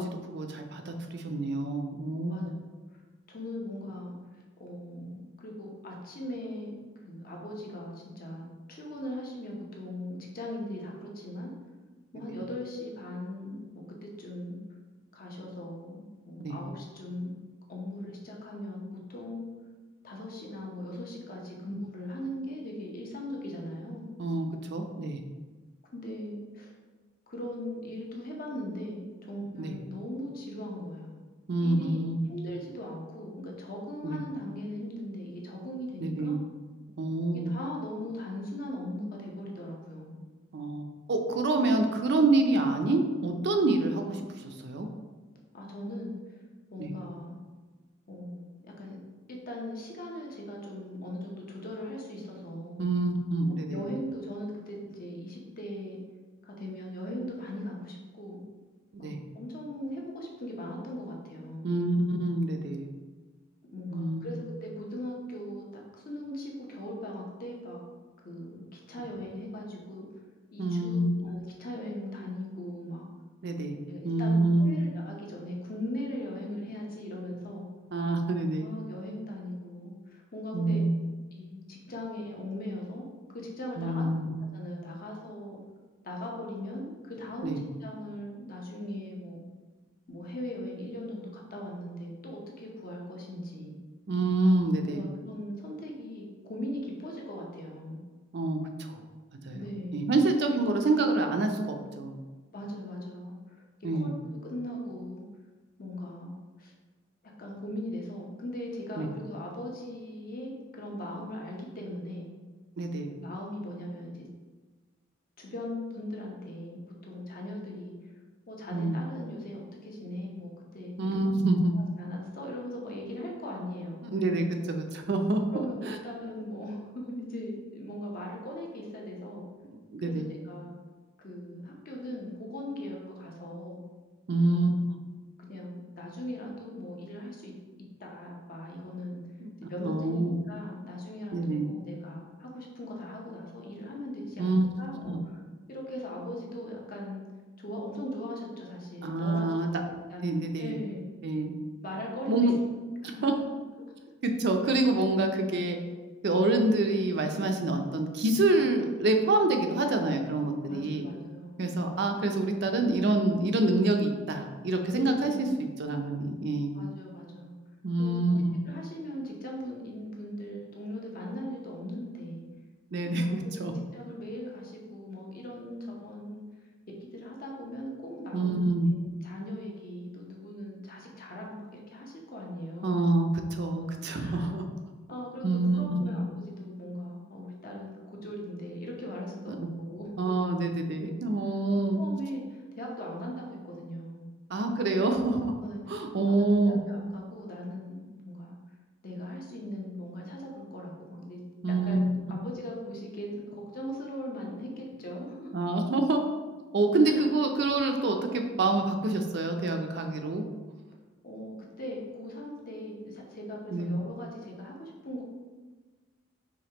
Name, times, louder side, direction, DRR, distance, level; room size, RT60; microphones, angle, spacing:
voice 1, 0.0-2.3 16.4-16.6 24.2-25.2 29.6-29.7 31.5-32.2 34.0-34.2 36.0-36.4 37.0-37.5 40.5-44.9 46.8-46.9 52.8-53.8 59.0-59.2 61.6-62.9 63.9-64.3 70.6-71.2 73.4-74.8 77.9-78.7 80.5-80.9 83.8-84.3 87.4-87.6 94.1-95.1 98.3-98.6 98.9-99.0 99.4-99.6 99.9-102.2 103.8-104.1 109.0-109.1 112.8-113.1 118.7-119.0 121.0-121.8 124.0-126.0 129.7-130.2 134.3-134.8 139.4-139.5 139.8-140.4 141.3-141.7 144.4-144.7 145.1-145.2 149.0-149.7 150.2-150.8 151.2-151.5 152.3-152.5 153.0-153.3 154.2-155.8 156.2-161.1 161.6-165.5 165.8-166.7 167.8-168.6 172.9-173.7 178.3-178.9 182.8-184.7 185.4-186.1 189.5-189.8 190.2-192.0 194.5-195.5 195.9-196.8 201.6-202.0 205.5-206.2 206.7-210.4 213.7-213.9, right 2 dB, 55° right, 5 dB, 0.5 m, -27 dB
voice 2, 3.3-4.1 4.6-6.7 7.0-11.5 12.1-14.6 15.1-17.4 17.7-19.5 20.0-24.1 25.9-26.7 27.3-31.2 31.6-36.4 37.3-40.2 45.5-46.1 46.7-47.4 48.1-49.0 49.3-52.8 53.7-56.0 56.4-58.4 59.0-61.7 63.7-67.8 68.2-70.1 70.5-73.1 73.9-77.7 78.6-80.8 81.3-85.6 86.0-89.4 90.1-93.7 94.9-98.0 99.5-100.2 102.5-105.2 105.8-106.7 107.4-112.3 113.1-114.3 115.4-118.1 118.5-121.3 121.7-124.2 125.5-129.4 130.0-130.7 131.2-133.8 134.3-134.7 135.4-137.5 138.0-139.2 139.6-145.4 145.7-147.2 147.6-151.0 151.8-152.5 153.0-153.3 155.3-155.4 160.7-161.6 164.9-165.5 166.7-167.6 168.0-172.4 173.0-176.4 177.0-182.9 184.1-184.5 185.1-190.3 192.0-194.3 195.6-195.8 196.3-198.6 199.0-201.4 201.7-205.5 207.0-207.2 211.2-215.2, left 1 dB, 45° left, -1 dB, 0.8 m, -39 dB
5.1 x 3.3 x 2.9 m, 1.3 s
head